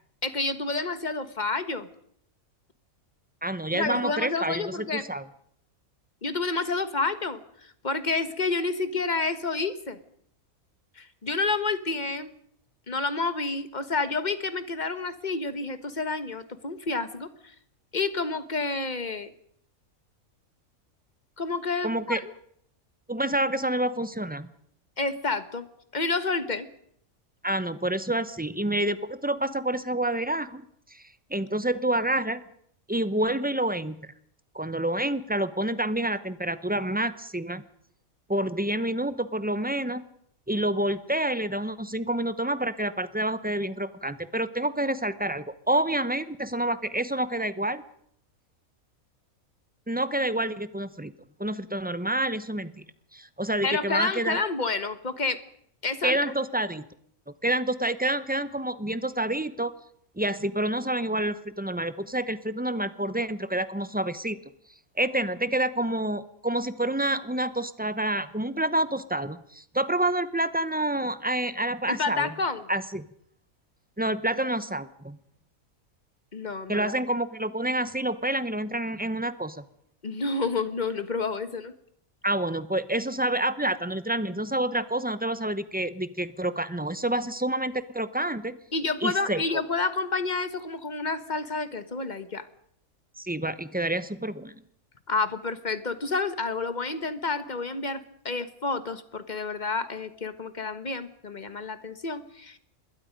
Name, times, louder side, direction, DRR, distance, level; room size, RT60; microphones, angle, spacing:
voice 1, 0.2-1.9 3.7-5.0 6.2-10.0 11.0-12.3 12.9-17.3 17.9-19.3 21.4-22.2 25.0-25.7 25.9-26.7 53.6-55.4 55.8-56.2 71.9-72.6 76.3-77.0 80.0-81.7 88.7-92.5 95.1-102.6, left 3 dB, 35° left, 11 dB, 1.3 m, -29 dB
voice 2, 3.4-5.2 21.8-22.2 23.1-24.5 27.4-30.6 30.9-31.0 31.3-32.4 32.9-34.0 34.5-37.6 38.3-40.0 40.5-47.8 49.9-51.1 51.4-52.8 53.1-54.4 56.0-56.9 57.4-59.7 60.2-64.4 65.0-72.3 72.7-73.0 74.0-75.2 76.7-79.6 82.2-88.6 89.0-89.6 93.2-94.5, right 1 dB, 10° right, 14 dB, 0.5 m, -28 dB
26.5 x 21.0 x 5.2 m, 0.68 s
omnidirectional pair, 1.5 m